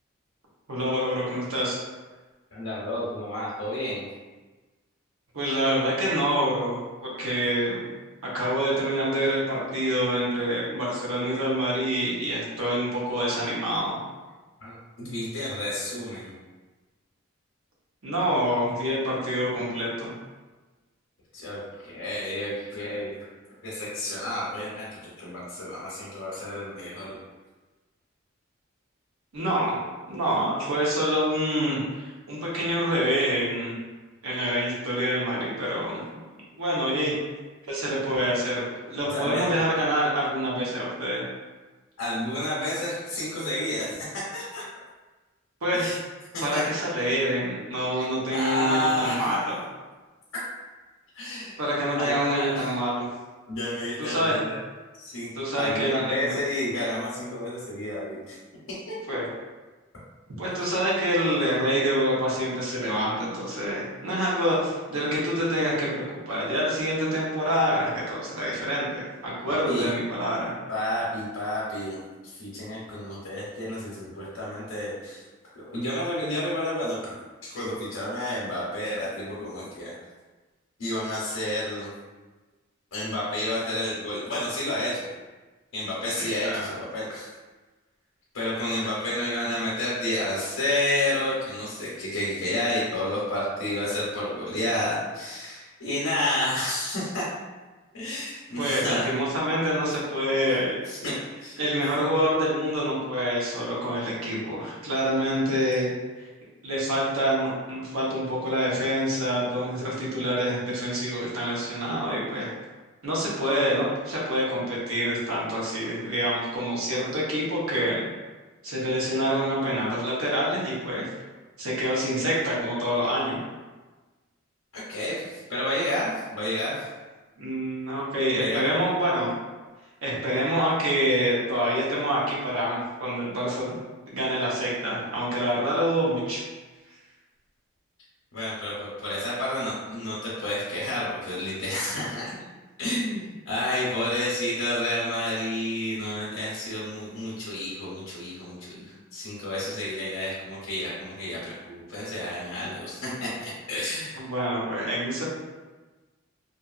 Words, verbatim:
Hola, bro, ¿cómo estás? Anda, bro, ¿cómo vas? ¿Todo bien? Pues la verdad que no, bro, porque acabo de terminar de ver el partido entre Barcelona y Real Madrid y estoy un poco desanimado. Ah, viste el resumen. No, vi el partido completo. Sí, ok, ok. Decepcionado, obviamente, porque el Barcelona siempre va a ser el mejor. No, no, fue solo un, un pequeño revés en, en la gran historia del Madrid, pero bueno, oye, ¿qué se le puede hacer? Lo O sea, podemos no, dejar ganar algunas veces a ustedes. algunas veces cinco seguidas. Pues, ¿para qué se alegren? No, no tengan un año tan malo. Ah, Para que no tengan un año tan malo. ya me Tú diste sabes, risa. Cin- tú sabes que algunas veces y ganamos cinco veces seguidas, ¿viste? pues, pues tú sabes que el rey de Europa siempre se levanta, entonces no es algo de lo que tú te tengas que preocupar. Ya la siguiente temporada es que todo será diferente. Acuérdate de Papi, mi palabra. papi, papi. Fichen a como ustedes quieren, si supuestamente. Yo no me, yo recuerdo cuando, cuando ficharon a Mbappé, era tipo como que iban a ser, Mbappé iba a hacer el gol. Bueno, sí lo ha hecho. Mbappé sí Sí, ha hecho su claro. papel. Pero con Mbappé no iban a meter diez a cero, que no sé qué, qué, qué hay, todos los partidos iban a ser por goleada. Y nada, Pues nada. lastimosamente no se puede. El mejor jugador del mundo no puede solo con el equipo. Claramente le falta, no- nos falta un poco la defensa, todos nuestros titulares defensivos están lesionados y pues no se puede, no se puede competir tanto así, digamos, como cierto equipo que se le lesionaron apenas los laterales y pues se quedó sin sexta como todos los años. Ok, pero va a llegar, va a llegar. Mm, ok, Va a llegar. esperemos, bueno, esperemos a que todavía estemos aquí para cuando el Barça gane la sexta, aunque la verdad lo dudo mucho. Bueno, pero por, por esa parte no, no te puedes quejar, porque literal. Ay, pobrecito Real Madrid, no, ha sido mu- mucho hijo, mucho hijo, mucho hijo. Cinco veces seguidas ya es como que ya, como que ya preocúpense, hagan algo. Bueno, pues en ese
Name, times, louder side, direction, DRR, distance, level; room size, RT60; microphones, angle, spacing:
voice 1, 0.7-1.8 5.3-7.8 8.2-14.0 18.0-20.1 29.3-29.8 30.1-33.7 34.2-36.2 36.6-37.1 37.7-38.6 38.9-41.2 45.6-45.9 46.4-49.6 51.6-53.0 54.0-54.4 55.3-56.3 59.1-59.2 60.4-70.5 86.2-86.5 98.6-100.8 101.6-105.9 106.6-112.5 113.0-118.0 118.6-121.1 121.6-123.4 127.4-129.3 130.0-133.7 134.1-136.4 154.2-155.2, equal, 90° right, -6 dB, 0.9 m, -26 dB
voice 2, 2.5-4.0 14.6-16.3 21.3-23.1 23.6-27.2 37.0-37.2 39.1-39.5 42.0-44.6 45.7-46.0 46.3-46.6 47.9-49.3 50.3-50.4 51.1-51.6 52.0-52.7 53.5-54.6 55.0-58.4 58.9-59.1 69.5-69.9 70.7-72.0 72.2-75.2 75.5-80.0 80.8-81.9 82.9-85.1 85.7-87.3 88.3-97.2 97.9-99.1 100.8-101.1 101.4-101.6 124.7-126.9 128.3-128.7 138.3-142.4 142.8-154.3, left 1 dB, 80° left, -7 dB, 0.7 m, -30 dB
2.7 x 2.4 x 2.4 m, 1.2 s
head